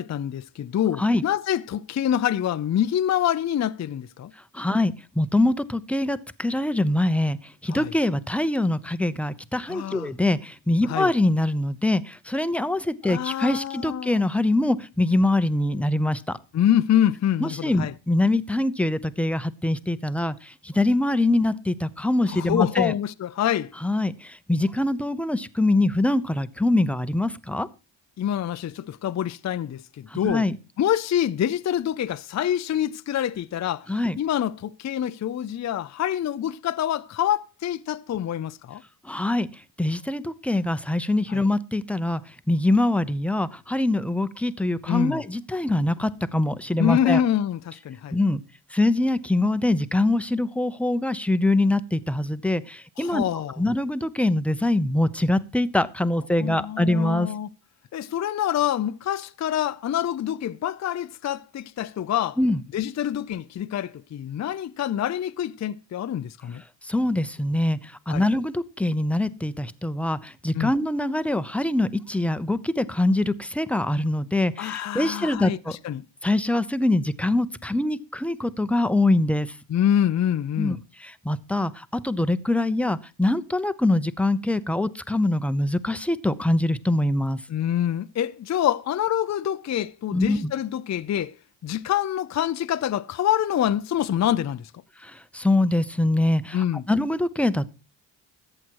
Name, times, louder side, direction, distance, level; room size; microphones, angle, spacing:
voice 1, 0.0-4.3 7.7-7.9 9.7-10.1 10.9-11.1 13.0-14.3 16.5-17.9 22.3-23.7 28.2-30.5 30.8-33.9 34.2-38.8 41.3-41.4 44.9-45.2 46.8-48.2 53.0-53.6 56.4-57.5 57.9-62.4 62.7-66.6 68.1-68.2 70.5-70.7 74.6-76.0 79.7-80.8 87.5-91.3 91.6-94.7 96.5-96.8, left 10 dB, 35° left, 0.6 m, -26 dB
voice 2, 4.5-7.4 7.6-16.4 17.4-22.9 23.8-27.7 30.1-30.6 33.9-34.2 39.0-39.5 39.8-42.2 42.5-47.2 48.1-48.4 48.7-53.2 53.6-57.3 62.4-62.6 66.9-75.8 76.2-79.5 80.6-87.4 90.1-90.5 95.0-97.7, left 1 dB, 5° left, 0.7 m, -24 dB
14.5 x 8.7 x 4.6 m
cardioid pair, 105°, 46 cm